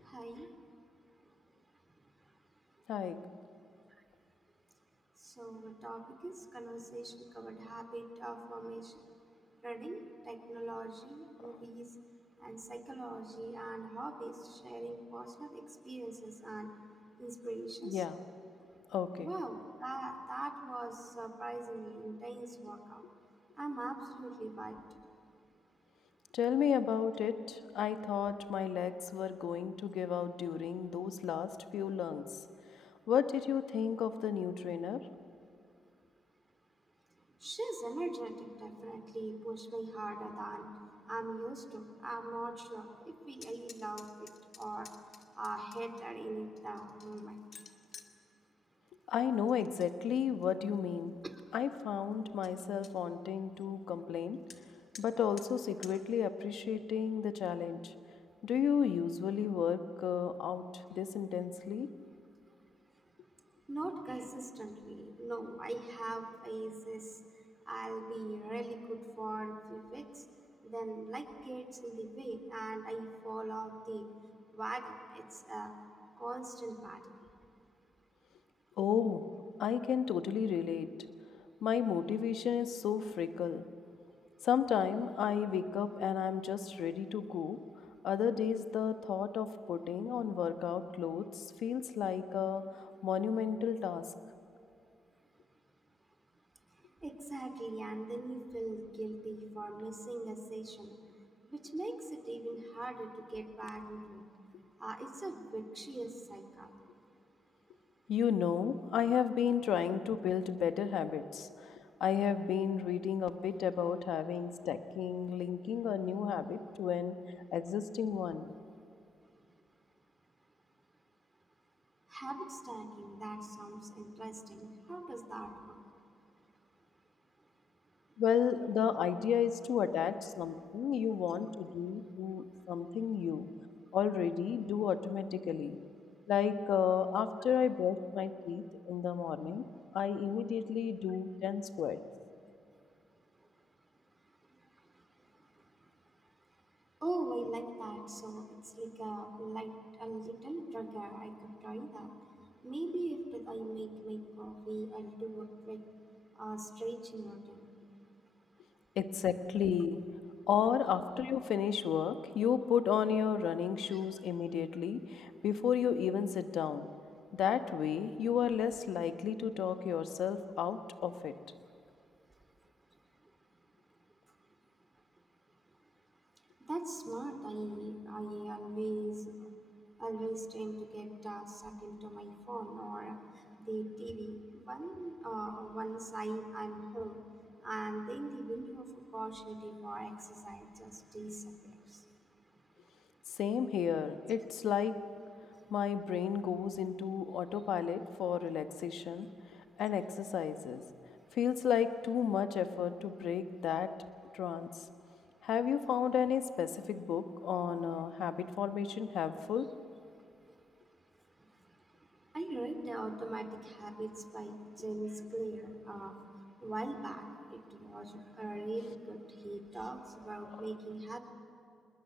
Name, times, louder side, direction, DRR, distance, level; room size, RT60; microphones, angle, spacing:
voice 1, 0.1-0.5 5.4-8.9 9.6-11.9 12.4-16.7 17.2-18.0 19.2-23.0 23.6-24.8 37.4-40.7 41.1-42.9 43.3-44.3 44.6-44.9 45.4-47.3 63.7-67.0 67.7-70.0 70.6-74.0 74.5-75.7 76.2-77.0 97.0-100.9 101.5-101.9 102.3-104.2 104.8-106.7 122.1-125.8 147.0-148.4 148.8-149.7 150.0-151.3 151.6-152.1 152.6-155.8 156.4-157.7 163.9-164.0 176.7-179.3 180.0-183.2 183.7-184.3 184.7-187.2 187.6-188.8 189.1-191.3 212.3-216.2 216.6-217.2 217.5-219.2 219.4-221.2, right 2 dB, 20° right, 7 dB, 3.6 m, -42 dB
voice 2, 2.9-3.2 17.8-18.2 18.9-19.3 26.3-32.2 33.1-35.0 49.1-51.1 51.5-54.4 55.0-57.9 58.4-61.9 78.8-79.2 79.6-80.9 81.6-83.6 84.4-87.6 88.0-94.0 108.1-118.5 128.2-133.5 133.9-135.8 136.3-139.6 139.9-142.0 159.0-160.0 160.5-166.9 167.3-171.3 193.4-195.0 195.7-199.3 199.8-200.8 201.3-203.9 204.3-204.7 205.4-209.7, left 8 dB, 80° left, 9 dB, 1.1 m, -33 dB
sound 1, 43.4-46.0 46.6-48.1 49.5-49.9 50.3-50.8 51.3-51.4 51.7-51.8 52.1-52.2 52.4-52.9 54.5-54.6 54.9-55.1 55.4-55.5 55.8-56.0, left 6 dB, 65° left, 2.0 m, -53 dB
26.5 x 21.0 x 8.2 m, 2.7 s
cardioid pair, 65°, 0 cm